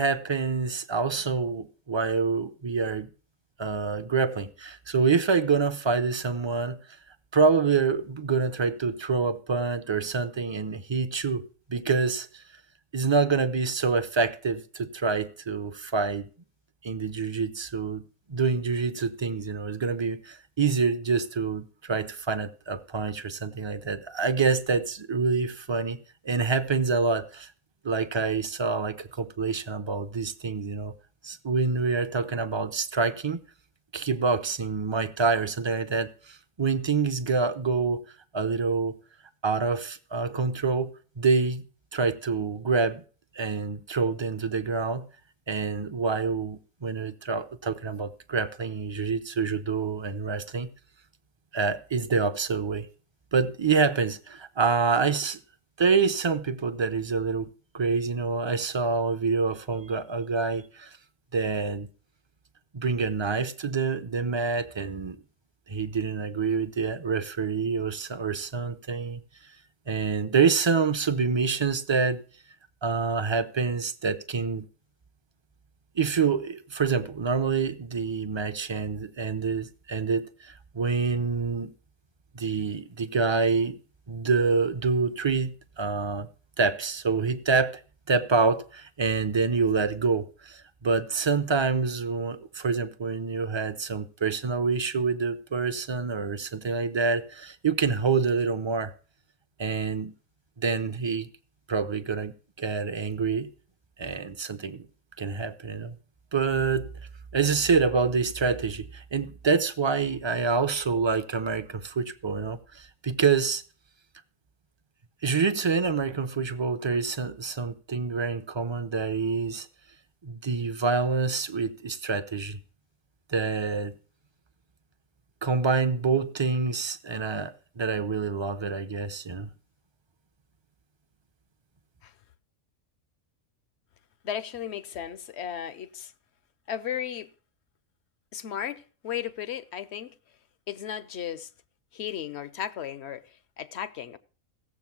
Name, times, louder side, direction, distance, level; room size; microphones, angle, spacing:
voice 1, 0.0-3.1 3.6-6.8 7.3-11.4 11.7-12.4 12.9-16.3 16.8-18.0 18.3-26.0 26.2-27.5 27.8-30.9 31.2-33.4 33.9-38.0 38.3-38.9 39.4-41.6 41.9-43.0 43.3-45.1 45.5-50.7 51.5-52.9 53.3-55.4 55.8-57.5 57.7-60.9 61.3-61.9 62.7-65.2 65.7-69.2 69.9-72.2 72.8-74.7 76.0-81.7 82.3-83.8 84.1-86.3 86.6-87.8 88.1-98.9 99.6-100.1 100.6-101.3 101.7-102.3 102.6-103.5 104.0-104.9 105.2-105.9 106.3-106.9 107.3-113.6 115.2-119.7 120.2-122.6 123.3-123.9 125.4-129.5, right 4 dB, 30° right, 0.5 m, -26 dB
voice 2, 134.2-136.1 136.7-137.3 138.3-140.1 140.7-141.5 141.9-144.2, left 9 dB, 60° left, 0.9 m, -35 dB
16.0 x 7.4 x 5.9 m
omnidirectional pair, 1.4 m